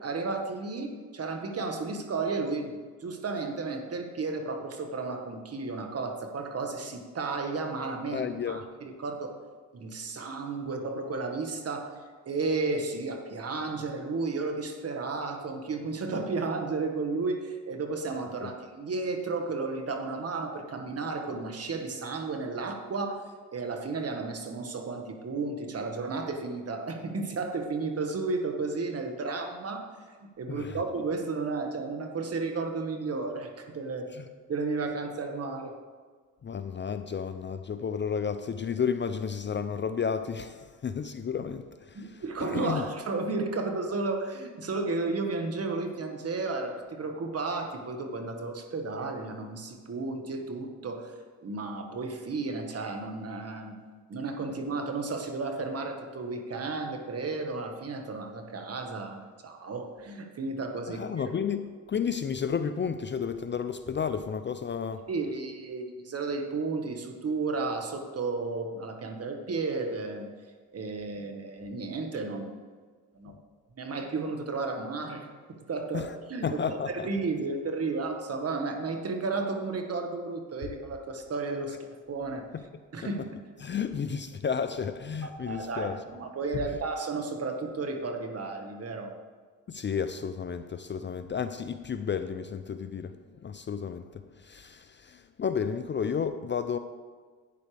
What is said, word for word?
Arrivati lì ci arrampichiamo sugli scogli e lui giustamente mette il piede proprio sopra una conchiglia, una cozza, qualcosa, e si taglia malamente. Ah, mi ricordo il sangue, proprio quella vista, e sì, a piangere lui, io ero disperato, anch'io ho cominciato a piangere con lui, e dopo siamo tornati indietro, che lo gli dava una mano per camminare con una scia di sangue nell'acqua, e alla fine gli hanno messo non so quanti punti, cioè la giornata è finita, è iniziata e finita subito così nel dramma, e purtroppo questo non è, cioè, non è forse il ricordo migliore delle, delle mie vacanze al mare. Mannaggia, mannaggia, povero ragazzo, i genitori immagino si saranno arrabbiati, sicuramente. Come altro, mi ricordo solo, solo che io piangevo, lui piangeva, erano tutti preoccupati, poi dopo è andato all'ospedale, gli hanno messo i punti e tutto, ma poi fine, cioè non è, non è continuato, non so, si doveva fermare tutto il weekend, credo, alla fine è tornato a casa, ciao, finita così. Ah, ma quindi, quindi si mise proprio i punti, cioè dovete andare all'ospedale, fu una cosa... Sì, misero dei punti di sutura sotto alla pianta del piede, e niente, non, non mi è mai più venuto a trovare a mare. È stato, è stato terribile, terribile. Ah, so, mi hai triggerato un ricordo brutto, vedi, con la tua storia dello schiaffone. Mi dispiace, mi dispiace. Ma poi in realtà sono soprattutto ricordi belli, vero? Sì, assolutamente, assolutamente. Anzi, i più belli, mi sento di dire, assolutamente. Va bene, Nicolò, io vado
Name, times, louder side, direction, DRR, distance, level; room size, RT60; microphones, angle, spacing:
voice 1, 0.0-9.3 9.7-11.9 12.2-23.2 23.5-29.9 30.4-34.1 34.5-35.7 41.9-51.1 51.4-53.8 54.1-61.0 65.1-70.3 70.7-72.5 73.2-73.3 73.8-75.3 75.7-81.8 82.1-82.5 82.9-83.2 85.5-89.1, right 3 dB, 40° right, 4 dB, 1.6 m, -33 dB
voice 2, 8.1-8.7 18.4-18.5 30.5-30.8 34.1-34.3 36.4-42.8 60.9-65.1 75.9-76.2 76.4-77.1 82.5-82.6 83.0-83.3 83.6-86.0 86.5-86.8 89.7-96.8, left 6 dB, 30° left, 10 dB, 0.5 m, -32 dB
12.0 x 9.3 x 3.4 m, 1.6 s
supercardioid pair, 75°, 36 cm